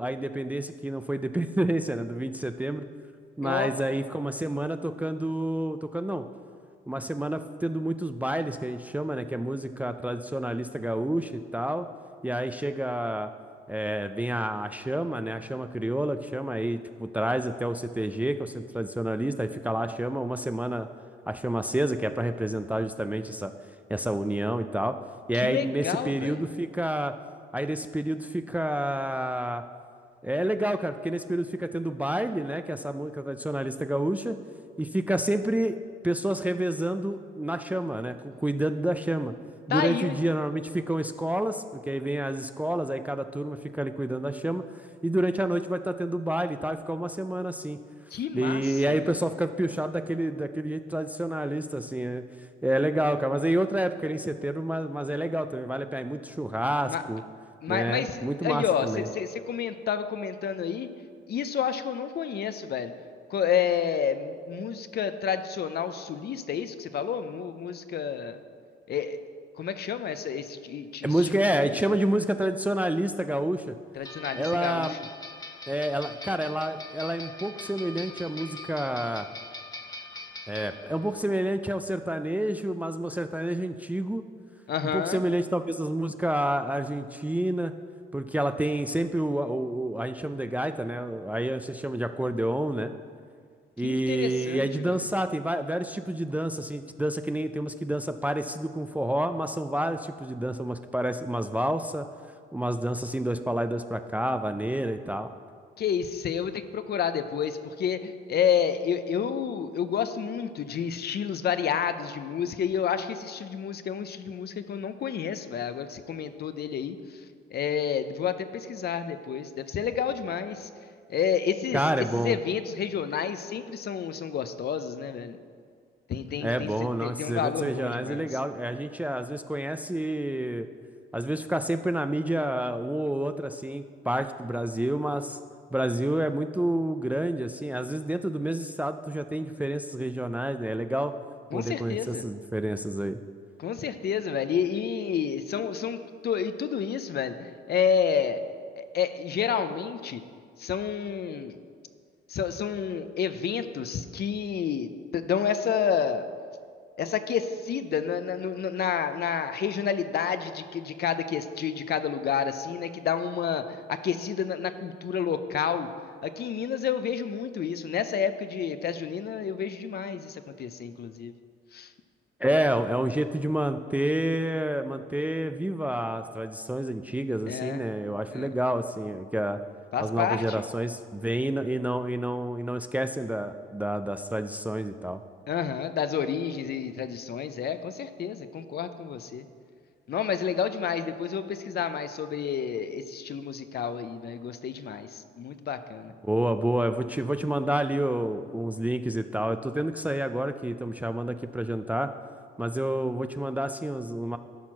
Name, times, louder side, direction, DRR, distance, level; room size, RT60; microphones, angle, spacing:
voice 1, 0.0-2.9 3.4-6.2 6.9-11.9 12.2-13.3 13.7-20.9 21.3-23.5 23.9-25.0 25.3-27.1 27.5-29.6 30.2-34.4 34.8-35.7 36.0-39.3 39.7-44.6 45.0-47.8 48.3-52.2 52.6-57.2 57.7-59.1 71.0-73.7 74.4-75.0 75.7-79.3 80.5-84.2 84.9-87.7 88.1-92.9 93.8-102.1 102.5-105.3 121.7-122.4 126.4-130.7 131.1-135.4 135.7-141.1 141.5-143.2 172.4-179.6 180.0-185.2 196.2-202.1 202.6-204.4, right 1 dB, 10° right, 9 dB, 0.3 m, -29 dB
voice 2, 25.4-26.5 39.7-40.2 48.1-48.6 48.9-49.0 56.9-57.0 57.6-58.1 58.4-60.9 61.3-62.9 63.3-68.4 68.9-69.2 69.6-71.7 74.0-75.0 84.7-85.2 93.8-95.0 105.8-117.0 117.5-120.7 121.1-121.8 122.1-125.4 126.1-128.3 141.5-142.2 143.6-148.4 148.8-150.2 150.6-151.6 152.3-156.2 157.0-165.9 166.2-171.3 171.7-171.9 177.5-177.8 178.3-178.5 179.9-180.6 185.5-189.5 190.1-196.1, left 8 dB, 55° left, 11 dB, 0.6 m, -30 dB
sound 1, 74.0-81.1, left 3 dB, 20° left, 0.9 m, -42 dB
12.0 x 4.4 x 5.9 m, 2.1 s
cardioid pair, 90°, 20 cm